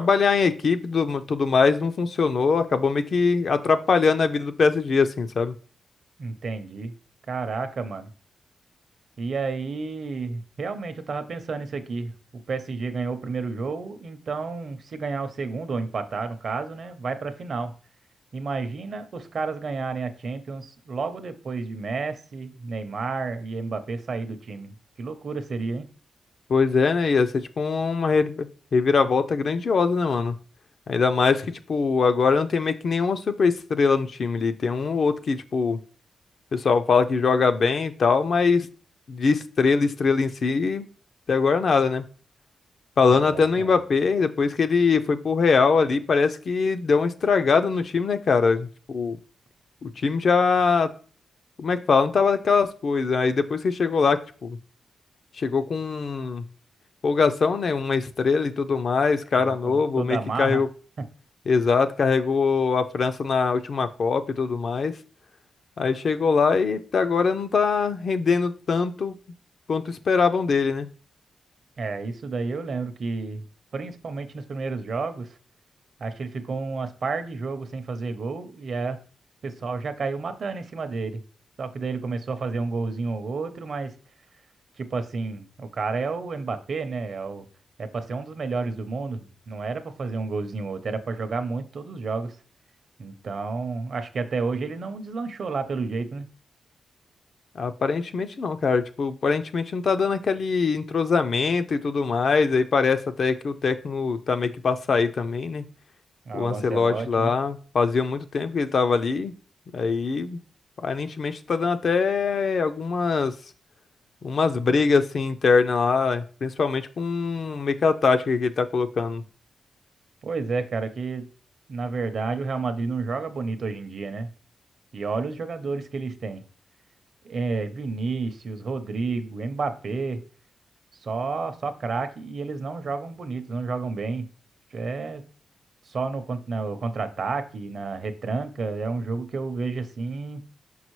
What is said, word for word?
trabalhar em equipe e tudo tudo mais não funcionou, acabou meio que atrapalhando a vida do P S G, assim, sabe? Entendi. Caraca, mano. E aí, realmente eu tava pensando nisso aqui. O P S G ganhou o primeiro jogo, então se ganhar o segundo, ou empatar no caso, né, vai pra final. Imagina os caras ganharem a Champions logo depois de Messi, Neymar e Mbappé sair do time. Que loucura seria, hein? Pois é, né? Ia ser tipo uma re- reviravolta grandiosa, né, mano? Ainda mais que, tipo, agora não tem meio que nenhuma super estrela no time ali. Tem um ou outro que, tipo, o pessoal fala que joga bem e tal, mas de estrela, estrela em si, até agora nada, né? Falando até no É, Mbappé, depois que ele foi pro Real ali, parece que deu uma estragada no time, né, cara? Tipo, o time já. Como é que fala? Não tava daquelas coisas. Aí depois que ele chegou lá, que, tipo, chegou com empolgação, né? Uma estrela e tudo mais, cara com novo, toda meio a que marra. carregou. Exato, carregou a França na última Copa e tudo mais. Aí chegou lá e até agora não tá rendendo tanto quanto esperavam dele, né? É, isso daí eu lembro que, principalmente nos primeiros jogos, acho que ele ficou umas par de jogos sem fazer gol e é, o pessoal já caiu matando em cima dele. Só que daí ele começou a fazer um golzinho ou outro, mas, tipo assim, o cara é o Mbappé, né? É, o, é pra ser um dos melhores do mundo. Não era pra fazer um golzinho ou outro, era pra jogar muito todos os jogos. Então, acho que até hoje ele não deslanchou lá pelo jeito, né? Aparentemente não, cara. Tipo, aparentemente não tá dando aquele entrosamento e tudo mais. Aí parece até que o técnico tá meio que pra sair também, né? Ah, O o Ancelotti Ancelotti, né? lá, fazia muito tempo que ele tava ali. Aí, aparentemente tá dando até algumas umas brigas assim internas lá, principalmente com meio que a tática que ele tá colocando. Pois é, cara, que na verdade o Real Madrid não joga bonito hoje em dia, né? E olha os jogadores que eles têm. É, Vinícius, Rodrigo, Mbappé, só só craque e eles não jogam bonito, não jogam bem. É só no, con- no contra-ataque, na retranca, é um jogo que eu vejo assim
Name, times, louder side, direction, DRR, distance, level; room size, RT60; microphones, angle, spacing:
voice 1, 0.0-5.5 26.5-30.4 30.9-35.8 36.5-38.7 39.1-40.9 41.3-42.0 43.0-49.2 49.8-50.9 51.6-54.6 55.4-56.4 57.0-60.7 61.5-64.9 65.8-69.2 69.7-70.9 97.6-105.6 106.3-109.3 109.7-110.4 110.8-113.3 114.2-119.2, left 5 dB, 45° left, 9 dB, 0.4 m, -22 dB
voice 2, 6.2-6.9 7.3-8.1 9.2-12.1 12.5-17.7 18.3-25.9 43.1-43.7 59.4-60.6 71.8-73.4 73.7-75.3 76.0-79.0 79.4-81.2 81.6-83.9 84.8-87.5 87.8-92.4 93.0-96.3 106.3-107.3 120.2-121.3 121.7-124.3 124.9-126.4 127.2-130.2 131.0-134.3 134.7-135.2 135.9-140.4, right 4 dB, 50° right, 9 dB, 0.6 m, -30 dB
5.9 x 5.4 x 3.1 m, 0.39 s
wide cardioid pair, 165°, 0 cm